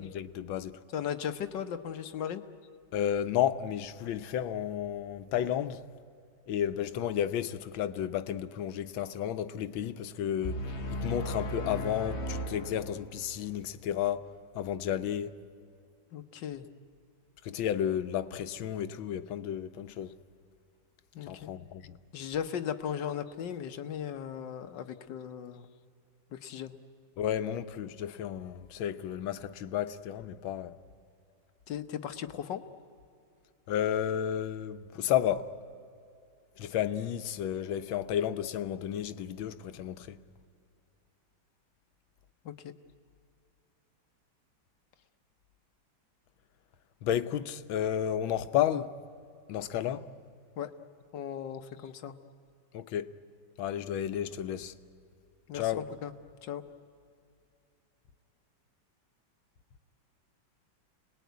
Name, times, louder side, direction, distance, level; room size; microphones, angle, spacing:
voice 1, 0.1-0.8 2.9-5.8 6.5-10.6 10.9-14.3 14.5-15.3 17.4-20.2 21.2-22.0 27.2-30.8 33.7-35.5 36.6-40.2 47.0-48.9 49.5-50.1 52.7-53.1 53.6-54.7 55.5-55.9, left 10 dB, 85° left, 1.6 m, -32 dB
voice 2, 0.9-2.4 16.1-16.7 21.1-21.5 22.1-25.7 26.3-26.8 31.7-32.6 42.4-42.7 50.6-50.7 51.1-52.2 55.5-56.1 56.4-56.6, left 9 dB, 70° left, 1.6 m, -37 dB
sound 1, 10.4-13.4, equal, 40° left, 1.5 m, -36 dB
29.0 x 20.0 x 9.4 m
omnidirectional pair, 2.1 m